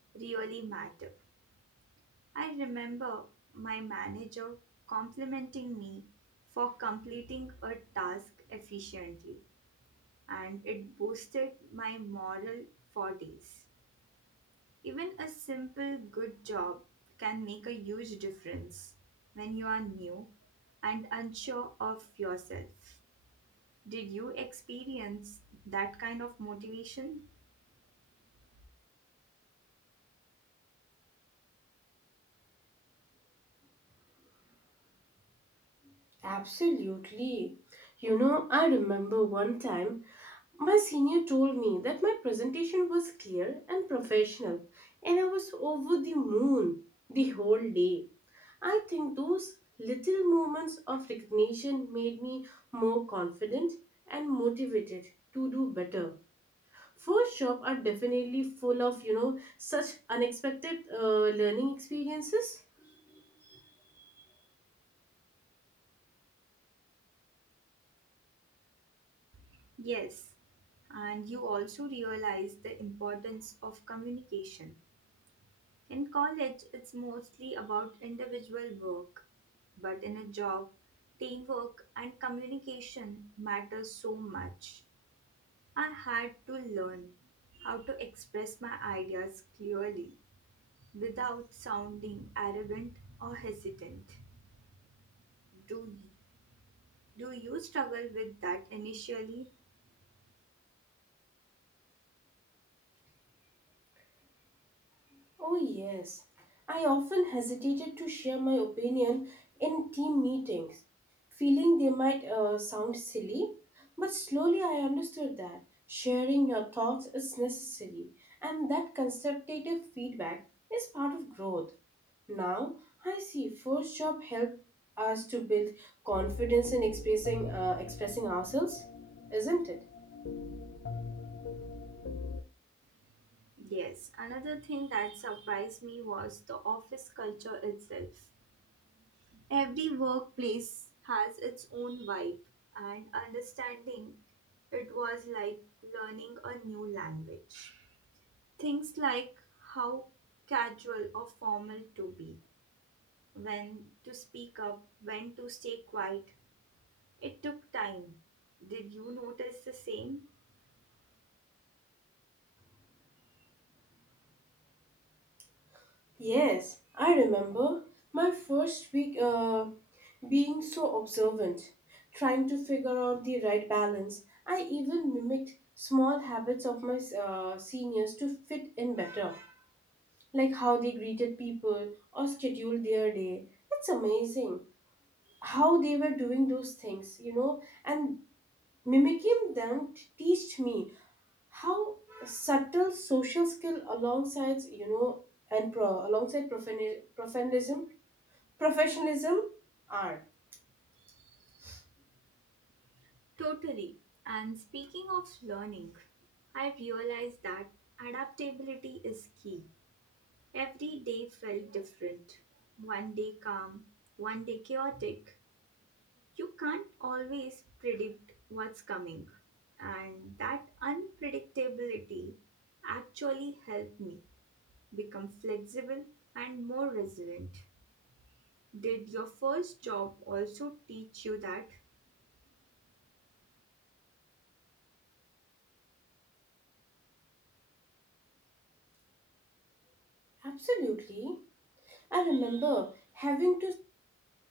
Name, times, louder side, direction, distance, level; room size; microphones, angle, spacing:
voice 1, 0.1-1.1 2.3-3.2 3.5-4.6 4.9-6.0 6.6-9.4 10.3-12.7 13.0-13.6 14.8-16.8 17.2-18.9 19.3-20.3 20.8-23.0 23.9-25.3 25.7-27.2 69.8-70.2 70.9-74.7 75.9-79.0 79.8-80.6 81.2-81.7 82.0-84.8 85.8-87.1 87.6-89.3 89.6-90.1 90.9-94.3 95.5-96.1 97.2-99.5 133.6-138.1 139.5-140.8 141.0-142.4 142.7-144.1 144.7-147.8 148.6-149.3 149.6-150.0 150.5-152.4 153.3-156.2 157.2-158.1 158.6-160.2 203.4-203.9 204.2-206.0 206.5-207.7 208.0-209.6 210.5-212.4 212.8-213.8 214.2-215.2 216.4-218.2 218.5-219.4 219.8-222.3 222.8-224.2 224.9-226.1 226.3-227.6 228.7-231.8, right 5 dB, 65° right, 0.5 m, -38 dB
voice 2, 36.2-46.7 47.1-48.0 48.3-49.5 49.8-53.8 54.1-55.0 55.3-56.1 56.7-63.2 63.5-63.6 105.4-106.2 106.7-110.8 111.4-113.5 114.0-115.6 115.9-118.1 118.4-120.4 120.7-121.7 122.3-122.7 123.0-124.6 125.0-128.8 129.3-129.8 166.2-167.8 168.1-169.7 170.0-174.2 174.5-175.5 175.8-179.5 180.3-183.4 183.7-184.6 185.4-188.2 188.8-189.9 190.2-190.9 191.5-195.2 195.5-197.9 198.6-199.5 199.9-200.2 201.6-201.8 240.4-241.4 241.9-243.7, right 1 dB, 10° right, 0.9 m, -31 dB
sound 1, 126.1-132.4, left 4 dB, 65° left, 0.4 m, -42 dB
4.1 x 2.5 x 3.6 m
head